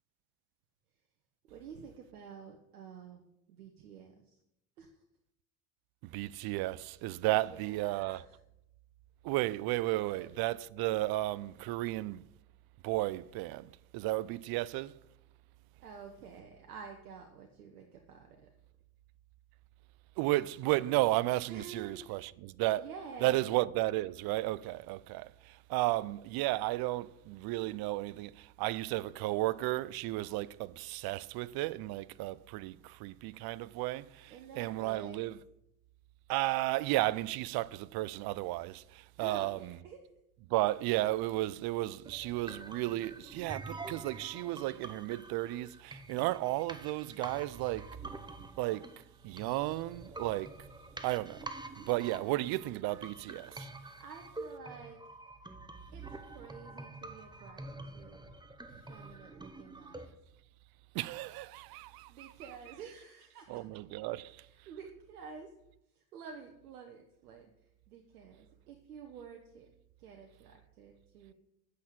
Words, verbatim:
What do you think about um, B T S? B T S, is that the, uh, wait, wait, wait, wait, that's the um, Korean boy band. Is that what B T S is? Okay, I got what you think about it. Which, wait, no, I'm asking a serious question. Is that, that is Yeah. what that is, right? Okay, okay. Um, yeah, I don't really know anything. I used to have a coworker. She was like obsessed with it in like a pretty creepy kind of way. In that And when I way. lived, uh, yeah, I mean, she sucked as a person otherwise. Um, Okay. but yeah, it was it was she was really, yeah, but because like she was like in her mid thirties, and aren't all of those guys like like young? Like I don't know, but yeah, what do you think about B T S? I feel like it's crazy to be attracted to effeminate looking guys. Because Oh my God. because let me let me explain. Because if you were to get attracted to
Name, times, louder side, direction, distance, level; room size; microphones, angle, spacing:
voice 1, 1.5-4.4 4.8-5.0 7.3-8.4 10.0-10.3 15.8-18.5 21.5-22.0 22.8-23.5 34.3-35.3 39.2-40.0 48.4-48.5 51.7-52.5 53.6-55.0 55.9-58.4 58.7-60.2 62.1-63.6 64.2-65.5 65.9-69.7 70.0-71.3, right 6 dB, 85° right, 1.2 m, -50 dB
voice 2, 6.0-8.2 9.2-12.2 12.8-14.9 20.2-22.9 23.2-35.3 36.3-39.6 40.5-48.0 48.6-48.9 49.2-50.5 51.0-51.4 51.8-53.7 60.9-62.3 63.5-64.5, right 17 dB, 55° right, 0.6 m, -33 dB
sound 1, 42.0-60.0, right 2 dB, 10° right, 1.1 m, -47 dB
8.2 x 6.5 x 8.1 m
hypercardioid pair, 70°, 46 cm